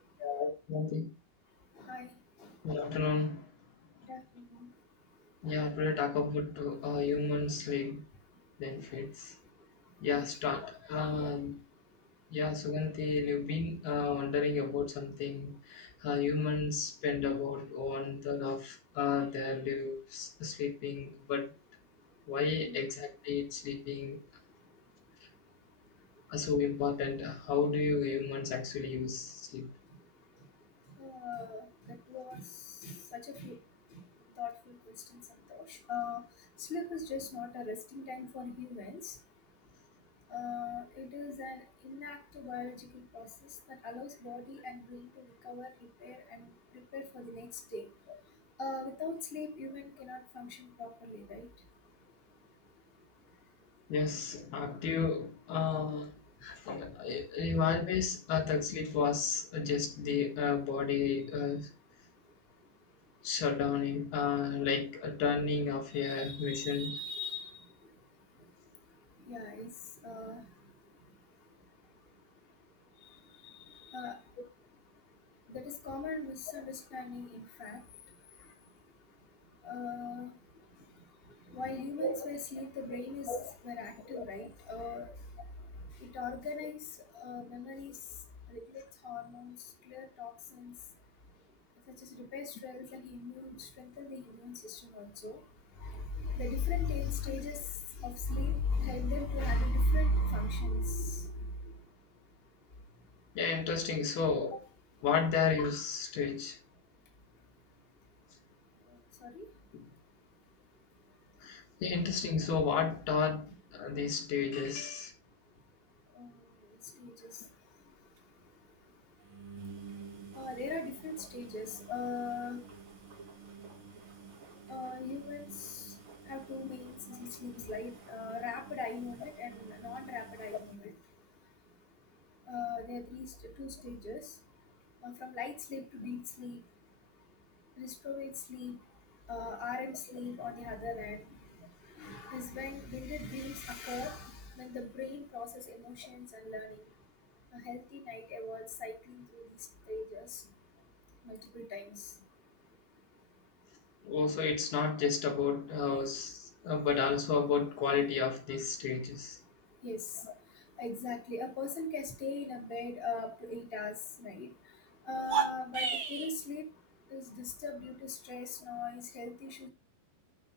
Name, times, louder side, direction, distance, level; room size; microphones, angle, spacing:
voice 1, 0.2-1.1 2.6-3.5 5.4-8.0 8.6-9.3 10.0-11.6 12.3-21.5 22.3-24.2 26.3-29.7 53.9-61.7 63.2-66.9 82.0-82.3 83.3-83.5 84.1-84.2 103.3-104.7 105.0-106.6 109.7-109.9 111.4-115.1 154.0-159.4, left 5 dB, 65° left, 3.4 m, -32 dB
voice 2, 4.1-4.7 10.1-10.2 10.5-10.6 22.6-22.8 31.0-32.4 32.7-33.5 34.4-34.7 35.5-36.2 36.6-39.1 40.3-41.6 41.8-43.3 43.8-45.1 45.4-45.7 46.0-46.5 46.9-47.8 48.6-51.5 65.9-67.5 69.3-69.7 70.0-70.4 73.9-74.2 75.5-77.8 79.6-80.3 81.5-83.3 83.6-85.1 86.0-86.8 87.1-87.9 88.5-89.5 89.9-90.7 92.1-95.4 95.8-97.6 98.0-101.3 109.2-109.4 116.2-116.3 117.0-117.1 120.3-122.6 124.7-125.9 126.3-130.8 132.5-133.2 133.6-134.2 135.0-136.6 137.8-138.8 139.3-141.2 142.0-146.8 147.5-149.4 149.9-150.4 151.2-152.0 159.8-160.0 160.8-163.9 164.2-164.5 165.1-166.6 167.1-169.7, left 3 dB, 25° left, 1.4 m, -39 dB
sound 1, 117.4-117.5 117.8-117.9 118.1-118.2 118.6-118.7 119.2-130.8, right 5 dB, 60° right, 1.3 m, -51 dB
sound 2, 165.2-166.3, right 5 dB, 80° right, 1.2 m, -32 dB
12.0 x 4.3 x 5.1 m
omnidirectional pair, 5.2 m